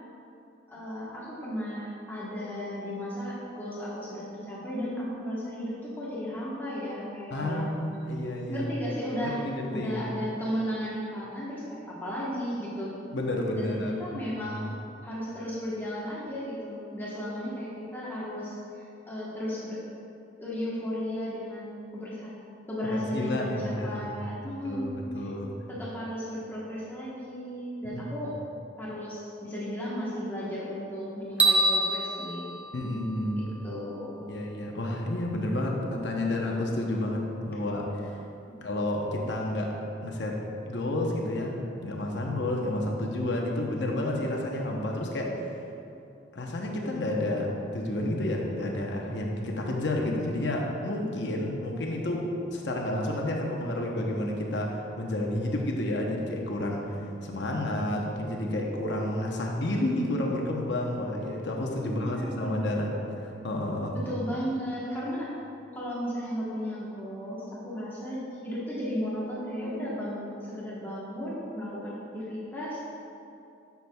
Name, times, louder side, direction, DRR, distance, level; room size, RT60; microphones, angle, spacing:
voice 1, 0.7-7.7 8.5-9.4 9.7-12.9 13.5-14.7 15.0-19.8 20.4-22.3 22.7-25.3 25.7-28.4 28.8-32.5 33.4-34.2 61.9-62.5 63.9-65.3 65.7-72.9, equal, 10° left, -8 dB, 1.1 m, -35 dB
voice 2, 7.3-8.7 9.2-10.0 13.1-14.0 14.4-14.6 22.9-24.1 24.6-25.5 27.8-28.0 32.7-33.4 34.3-38.2 38.6-39.7 40.0-45.4 46.3-56.9 57.2-62.9 63.2-64.0, left 1 dB, 60° left, 0 dB, 0.8 m, -30 dB
sound 1, 31.4-33.7, right 2 dB, 10° right, 0.3 m, -26 dB
10.5 x 7.0 x 2.3 m, 2.7 s
head